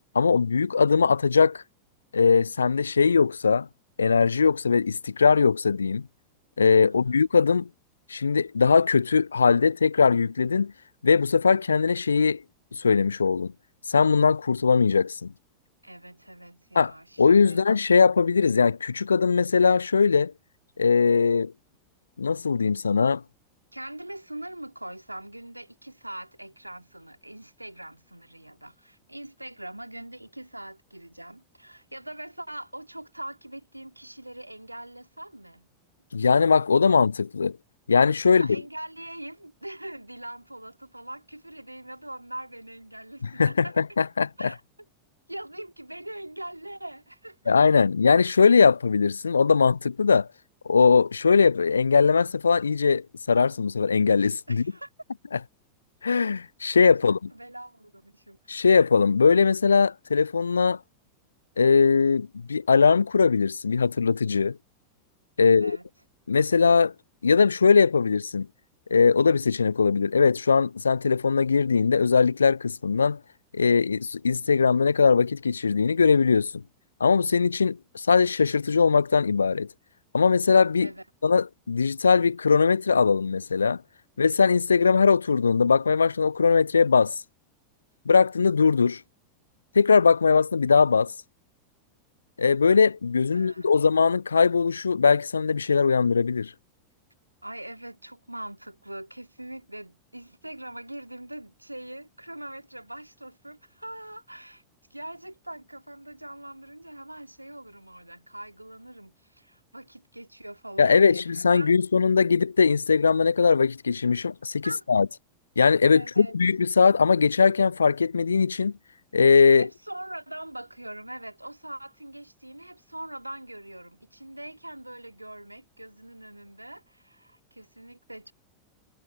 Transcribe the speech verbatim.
Ama o büyük adımı atacak e, sende şey yoksa, enerji yoksa ve istikrar yoksa diyeyim, e, o büyük adım şimdi daha kötü halde tekrar yükledin ve bu sefer kendine şeyi söylemiş oldun. Sen bundan kurtulamayacaksın. Evet, evet. Ha, o yüzden şey yapabiliriz. Yani küçük adım mesela şöyle, e, nasıl diyeyim sana? Kendime sınır mı koysam, günde iki saat ekran sınırı, Instagram sınırı ya da Instagram'a günde iki saat gireceğim. Ya da mesela o çok takip ettiğim kişileri engellesem mi? Yani bak o da mantıklı. Yani Ya şöyle engelleyeyim. Dilan Polat'a sabah küfür edeyim ya da onlar beni engellesin. Yazayım ki beni engelle. E, aynen. Yani şöyle yapabilirsin. O da mantıklı da. O şöyle yap. Engellemezse falan iyice sararsın bu sefer engellesin diye. Şey yapalım. Bela bulmasın beni. Şey yapalım. Böyle mesela telefonuna e, bir alarm kurabilirsin. Bir hatırlatıcı. E, Mesela ya da şöyle yapabilirsin. E, o da bir seçenek olabilir. Evet, şu an sen telefonuna girdiğinde özellikler kısmından e, Instagram'da ne kadar vakit geçirdiğini görebiliyorsun. Ama bu senin için sadece şaşırtıcı olmaktan ibaret. Ama mesela bir Evet. sana dijital bir kronometre alalım mesela. Ve sen Instagram'a her oturduğunda bakmaya başladığında o kronometreye bas. Bıraktığında durdur. Tekrar bakmaya bastığında bir daha bas. E, böyle gözünün önünde o zamanın kayboluşu belki sende bir şeyler uyandırabilir. Ay evet, çok mantıklı. Kesinlikle Instagram'a girdiğimde şeyi kronometre başlasın. Gerçekten kafamda canlandırınca hemen şey olurum orada. Kaygılanırım. Vakit geçiyor Ya falan evet, diye. şimdi sen gün sonunda gidip de Instagram'da ne kadar vakit geçirmişim? sekiz saat. Yani evet, çok Evet. büyük bir saat ama geçerken fark etmediğin için Hep e, sonradan bakıyorum. Evet, o saatin geçtiğini hep sonradan görüyorum. İçindeyken böyle görmek gözümün önünde kesinlikle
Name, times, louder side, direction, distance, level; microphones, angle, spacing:
voice 1, 0.1-1.6 2.1-3.7 4.0-6.1 6.6-7.7 8.1-10.7 11.0-12.4 12.7-13.5 13.9-15.3 16.8-16.9 17.2-20.3 20.8-21.5 22.2-23.2 36.1-37.6 37.9-38.5 43.2-44.3 47.5-50.3 50.7-54.6 56.0-57.2 58.5-60.8 61.6-64.6 65.4-65.8 66.3-66.9 67.2-68.5 68.9-73.2 73.5-76.6 77.0-79.7 80.1-80.9 81.2-83.8 84.2-87.1 88.1-89.0 89.7-91.1 92.4-96.5 110.8-115.1 115.6-118.7 119.1-119.7, left 5 dB, 75° left, 0.3 m, -20 dB
voice 2, 6.8-7.3 15.8-17.6 23.7-35.7 38.2-44.0 44.4-44.6 45.3-47.7 54.5-54.9 57.0-58.7 65.4-65.9 80.8-81.0 93.3-93.9 97.4-104.6 104.9-111.8 114.6-114.8 115.9-116.3 119.5-128.3, right 1 dB, 90° right, 2.4 m, -42 dB
figure-of-eight pair, 90°, 0 cm